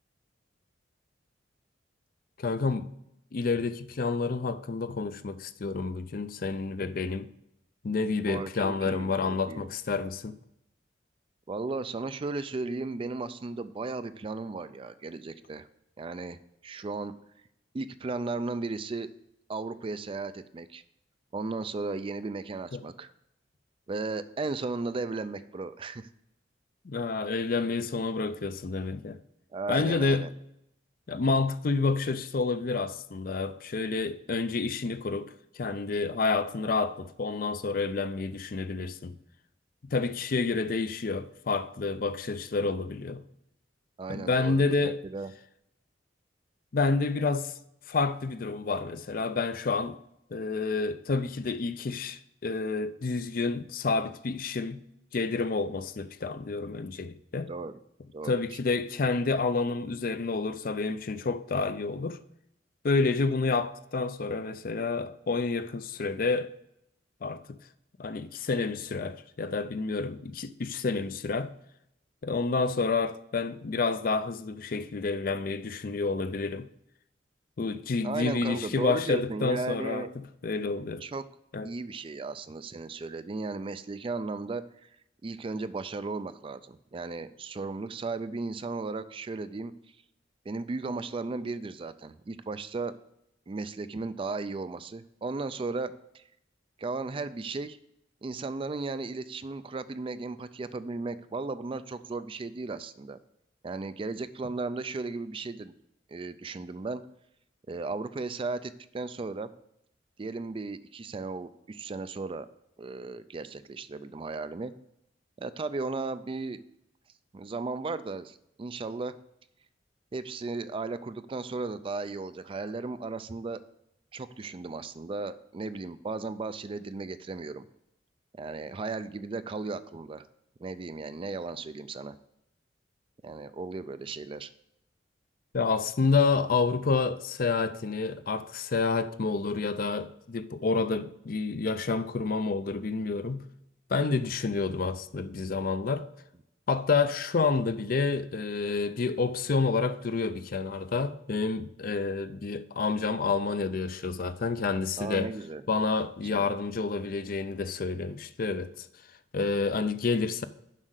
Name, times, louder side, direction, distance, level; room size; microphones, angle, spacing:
voice 1, 2.4-2.9 3.3-7.3 7.8-10.4 22.7-22.8 26.8-29.2 29.7-30.3 31.1-39.1 39.9-43.2 44.1-45.0 46.7-47.6 47.9-50.0 50.3-54.8 55.1-57.5 58.3-62.2 62.8-66.5 67.2-67.6 68.0-71.5 72.2-76.7 77.6-80.1 80.4-81.1 81.5-81.7 135.5-143.5 143.9-146.1 146.7-155.3 155.7-158.9 159.3-160.4, left 4 dB, 50° left, 0.5 m, -29 dB
voice 2, 8.3-9.7 11.5-15.7 16.0-17.1 17.7-19.1 19.5-20.8 21.3-23.1 23.9-26.1 29.5-30.3 44.0-45.3 57.5-57.7 58.1-58.4 78.0-80.1 81.0-81.2 81.6-84.9 85.2-89.7 90.5-92.9 93.5-96.2 96.8-97.8 98.2-103.2 103.6-105.7 106.1-107.0 107.7-109.5 110.2-112.5 112.8-114.7 115.4-116.6 117.3-119.1 120.1-123.6 124.1-127.7 128.4-130.3 130.6-132.1 133.2-134.5 155.0-155.6 156.2-156.5, right 3 dB, 30° right, 0.4 m, -35 dB
7.4 x 5.4 x 6.3 m
head